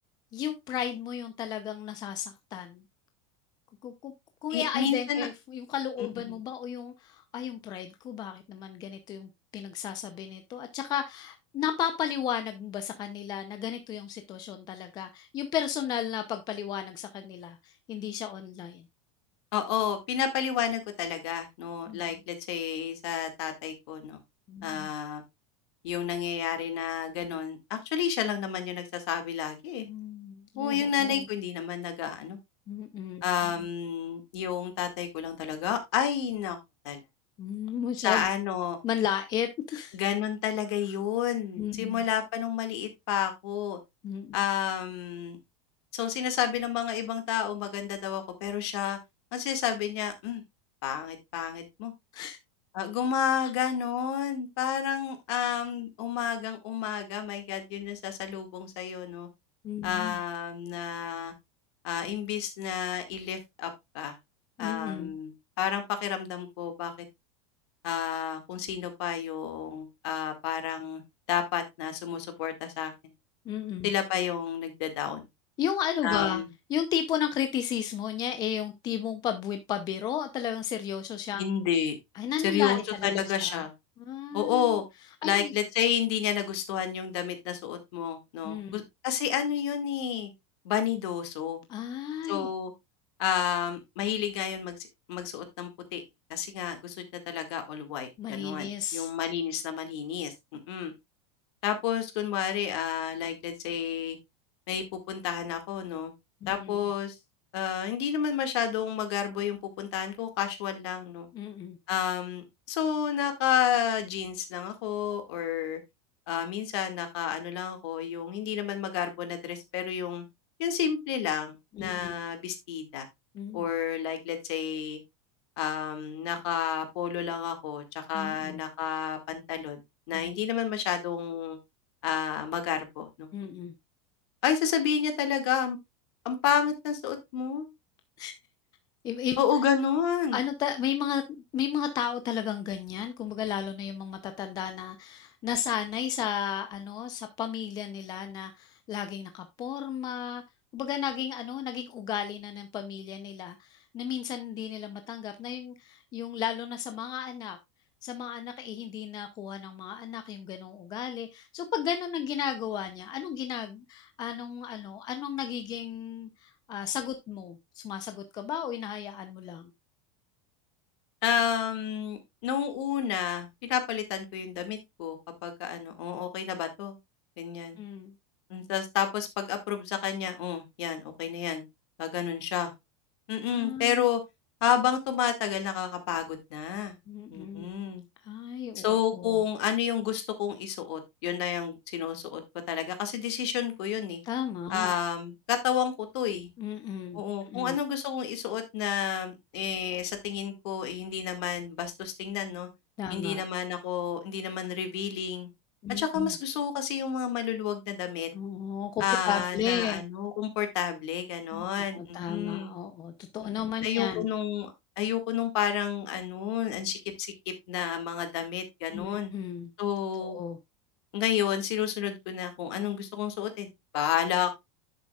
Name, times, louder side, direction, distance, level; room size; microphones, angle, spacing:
voice 1, 0.3-2.8 3.8-4.1 4.4-18.8 21.9-22.0 24.5-24.9 29.9-31.2 32.7-33.5 37.4-38.3 38.8-40.0 41.6-42.1 44.0-44.4 52.1-52.4 59.6-60.2 64.6-65.1 73.5-73.9 75.6-76.4 76.7-81.5 82.2-83.6 84.0-84.8 85.2-85.5 88.4-88.8 91.7-92.5 98.2-99.1 106.4-106.8 111.3-111.8 121.8-122.2 123.3-123.7 128.1-128.6 130.1-130.4 133.3-133.7 138.2-138.3 139.0-139.4 140.3-150.4 150.7-157.6 158.0-169.7 177.8-178.1 183.5-184.1 187.1-187.7 188.2-189.4 194.2-194.9 196.6-197.8 203.0-203.4 205.8-206.3 208.3-210.0 211.5-214.3 218.9-219.7 220.2-220.6, left 10 dB, 25° left, 0.7 m, -34 dB
voice 2, 4.5-5.3 6.3-6.4 19.5-24.2 24.6-25.2 25.8-29.9 30.6-32.4 33.2-36.6 36.8-37.0 38.0-38.8 39.9-43.8 44.3-45.4 45.9-49.0 49.3-50.4 50.8-51.9 52.7-59.3 59.8-61.3 61.8-64.2 64.6-66.9 67.8-71.0 71.3-72.9 73.8-75.2 76.0-76.5 81.4-82.0 82.4-83.7 84.3-84.8 85.2-90.3 90.6-91.6 92.3-92.7 93.2-94.8 95.1-96.0 96.3-100.9 101.6-104.2 104.7-106.1 106.5-107.2 107.5-111.3 111.9-115.8 116.3-120.2 120.6-123.1 123.5-125.0 125.6-129.8 130.1-131.6 132.0-133.3 134.4-135.8 136.2-137.7 139.4-140.4 171.2-177.0 177.4-177.8 178.5-181.6 182.0-182.7 183.3-184.2 184.6-187.0 187.3-188.0 188.8-192.4 192.7-194.2 194.7-196.5 197.1-202.7 203.1-205.5 205.9-208.3 209.0-212.7 213.6-219.3 219.8-220.4 221.1-224.5, left 9 dB, 65° left, 2.1 m, -30 dB
10.5 x 7.2 x 2.4 m
supercardioid pair, 165°, 15 cm